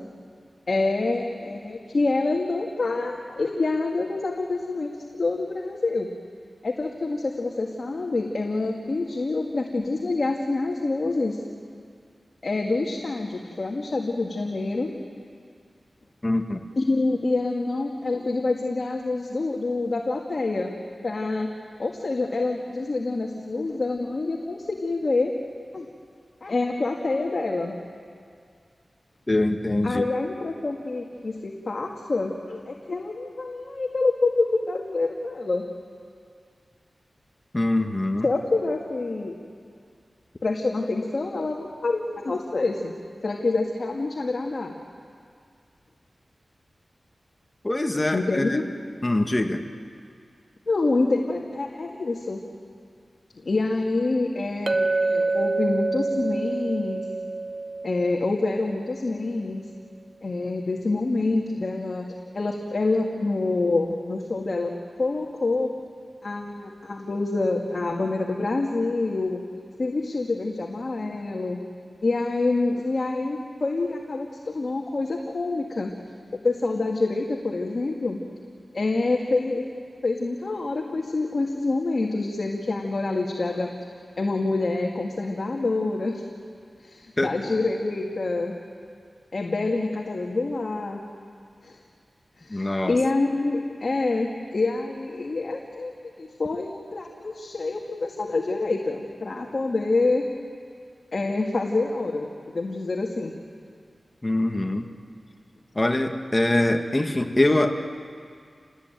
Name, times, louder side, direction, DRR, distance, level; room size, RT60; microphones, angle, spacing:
voice 1, 0.7-6.1 6.6-11.4 12.4-14.9 16.8-20.7 21.0-21.5 21.8-25.3 25.7-25.9 26.4-27.7 29.8-35.6 38.2-39.3 40.4-42.9 43.2-44.7 48.1-48.6 50.7-52.4 53.5-57.0 57.8-59.7 60.2-62.1 62.3-64.7 65.0-65.7 66.2-69.4 69.8-71.6 72.0-75.9 76.4-78.2 78.7-79.6 80.0-83.7 84.2-86.2 86.8-88.5 89.3-91.0 91.6-91.8 92.4-100.2 101.1-103.3, left 3 dB, 55° left, 0 dB, 2.2 m, -26 dB
voice 2, 16.2-16.6 29.3-30.1 37.5-38.3 47.6-48.6 49.0-49.7 87.2-87.5 92.5-93.0 104.2-104.9 105.7-107.7, left 1 dB, 25° left, 4 dB, 2.0 m, -23 dB
Chink clink, 54.7-59.1, right 3 dB, 35° right, 0.9 m, -27 dB
28.5 x 19.0 x 9.3 m, 2.2 s
wide cardioid pair, 70°, 0 cm